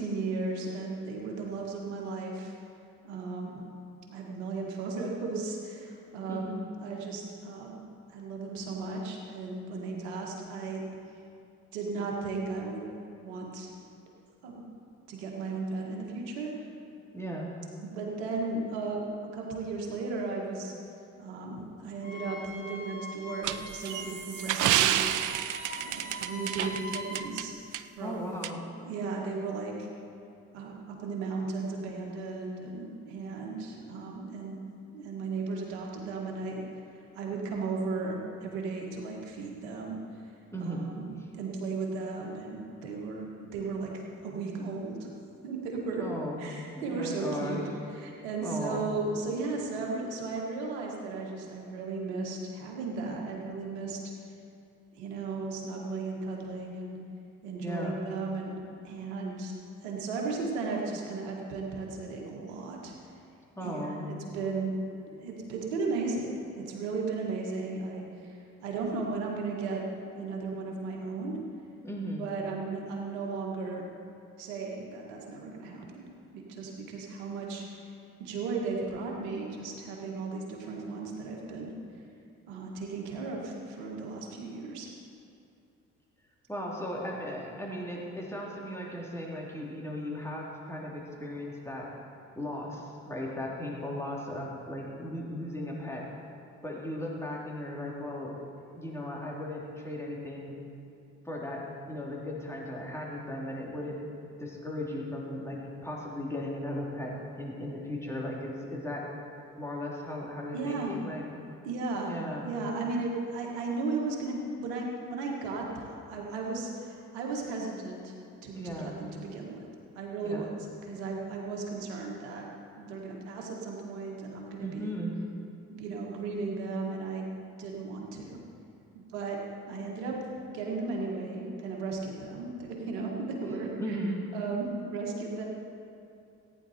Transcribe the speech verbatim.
years, and they were the loves of my life. Um, I have a million photos. Um, I just, uh, I love them so much. And when they passed, I did not think I would want um, to get my own pet in the future. Yeah. But then uh, a couple of years later, I was, um, I ended up living next door to somebody who rescued three baby kittens. Oh, wow. Yeah, they were like uh, up in the mountains, abandoned, and and, um, and and my neighbors adopted them, and I I would come over every day to like feed them mm-hmm. um, and play with them, and they were they were like a week old. They were oh, they were so God. cute, and oh. so so yeah, so so I realized that I just I really missed having that. I really missed, you know, snuggling and cuddling and enjoying yeah. them, and and and so ever since then I've just kind of I've been pet sitting a lot, oh. and it's been it's it's been amazing. It's really been amazing. I I don't know when I'm gonna get another one of my own, mm-hmm. but I'm I'm no longer saying that that's never gonna happen, just because how much joy they've brought me, just having all these different ones that I've been uh, taking care of for the last few years. Wow, so I mean, it, it sounds to me like you're saying like you you know you have kind of experienced that loss, right? That painful loss of like lo- losing a pet, but you look back and you're like, well, you know, I, I wouldn't trade anything for that, you know, the good times that I had with them, and it wouldn't discourage you from like possibly getting another pet in, in the future. Like, is is that more or less how how you're yeah. thinking? Like, yeah, yeah, yeah. I mean, it, I I knew it was gonna when I when I got them. I, I was I was hesitant to, yeah. to get them to begin with. I really yeah. was, because I, I was concerned that they're going to pass at some point, and I'm going to mm-hmm. be, you know, grieving them, and I didn't want to. But I ended up getting them anyway, and I rescued them. You know, they were um, rescued them.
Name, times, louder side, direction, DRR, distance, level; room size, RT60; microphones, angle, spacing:
voice 1, 0.0-2.5 3.0-3.6 4.1-6.5 6.8-7.8 8.1-10.8 11.7-12.9 13.2-13.7 14.4-14.6 15.1-16.7 17.8-19.1 19.3-20.7 21.2-25.0 25.7-27.5 28.0-28.2 28.8-29.9 30.5-34.6 34.9-36.6 37.1-40.0 40.6-41.1 41.3-45.1 45.4-46.1 46.4-47.6 47.9-54.0 54.9-57.0 57.4-59.5 59.8-62.9 63.6-64.8 65.2-69.8 70.2-71.4 72.2-73.9 74.4-76.0 76.3-77.8 78.2-81.7 82.5-84.9 110.5-111.0 111.6-112.1 112.4-118.1 118.4-119.7 119.9-120.5 120.8-122.5 122.8-124.9 125.7-128.4 128.9-129.4 129.7-130.2 130.5-134.0 134.3-135.4, right 3 dB, 90° right, -1 dB, 1.7 m, -35 dB
voice 2, 17.1-17.5 28.0-28.6 40.5-40.9 45.9-46.4 46.8-47.6 48.4-48.9 57.6-58.0 63.6-64.0 71.8-72.2 86.5-91.9 92.3-96.1 96.6-98.4 98.7-100.6 101.2-104.0 104.4-109.1 109.6-111.3 112.1-112.5 118.5-119.0 120.2-120.4 124.6-125.1 133.8-134.2, left 1 dB, 10° left, -3 dB, 3.2 m, -36 dB
Wind instrument woodwind instrument, 22.0-27.3, left 2 dB, 25° left, 3.1 m, -42 dB
sound 1, 23.4-27.4 27.7-27.8 28.4-28.5, right 12 dB, 60° right, 0.6 m, -29 dB
14.5 x 9.8 x 4.4 m, 2.6 s
hypercardioid pair, 55°, 35 cm